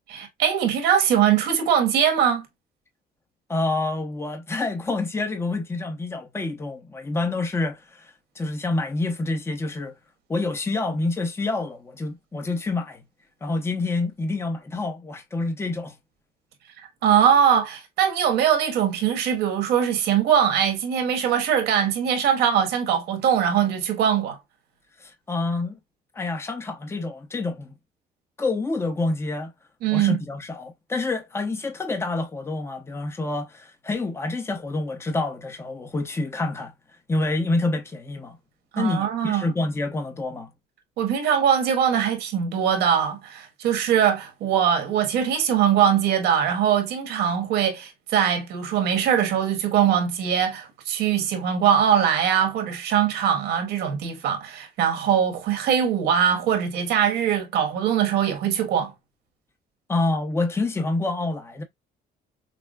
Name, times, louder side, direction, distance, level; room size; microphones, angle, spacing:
voice 1, 0.1-2.4 17.0-24.4 29.8-30.2 38.7-39.5 41.0-58.9, right 8 dB, 80° right, 1.5 m, -22 dB
voice 2, 3.5-9.9 10.3-13.0 13.4-15.9 25.0-25.8 26.1-27.7 28.4-29.5 29.9-36.7 37.1-38.4 38.8-40.5 59.9-61.6, left 2 dB, 15° left, 0.9 m, -27 dB
6.0 x 2.1 x 2.3 m
cardioid pair, 110°, 17 cm